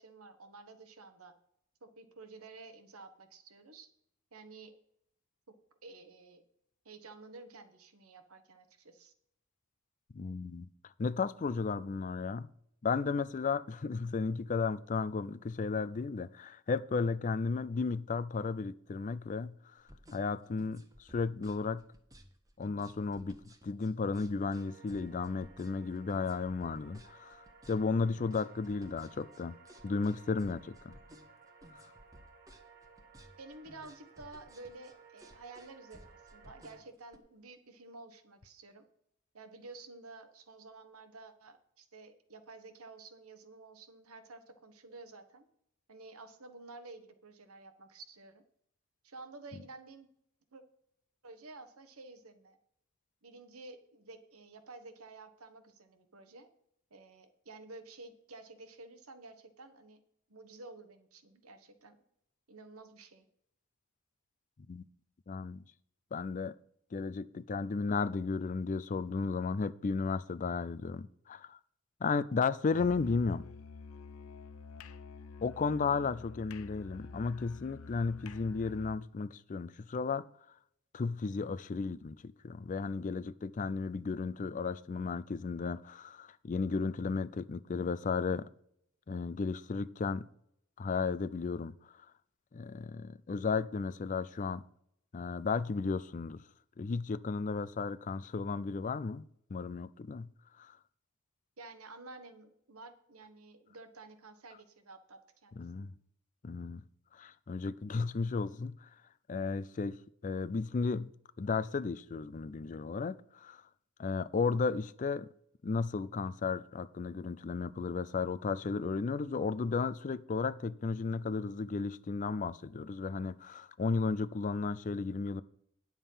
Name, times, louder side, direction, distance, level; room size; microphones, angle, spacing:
voice 1, 0.0-1.3 1.8-3.9 4.3-4.7 5.5-5.6 5.8-6.4 6.8-9.1 33.4-38.8 39.3-45.4 45.9-48.4 49.0-50.1 50.5-50.6 51.2-52.6 53.2-56.5 56.9-60.0 60.3-62.0 62.5-63.2 101.6-105.9, right 3 dB, 80° right, 1.3 m, -52 dB
voice 2, 10.1-12.5 12.8-19.8 20.1-21.8 22.6-29.6 29.8-30.9 31.7-31.9 64.7-64.9 65.3-65.6 66.1-66.5 66.9-71.6 72.0-73.4 75.4-80.3 80.9-88.5 89.1-90.3 90.8-91.7 92.5-94.6 95.1-96.4 96.8-100.3 100.6-100.8 105.6-105.9 106.4-106.8 107.1-108.9 109.3-110.0 110.2-111.1 111.4-113.6 114.0-115.3 115.6-125.4, left 4 dB, 35° left, 0.4 m, -34 dB
sound 1, 19.8-37.2, equal, 15° right, 1.0 m, -57 dB
sound 2, 24.5-36.8, right 5 dB, 45° right, 1.8 m, -59 dB
Musical instrument, 72.7-79.0, left 4 dB, 75° left, 0.6 m, -49 dB
10.0 x 7.2 x 5.5 m
head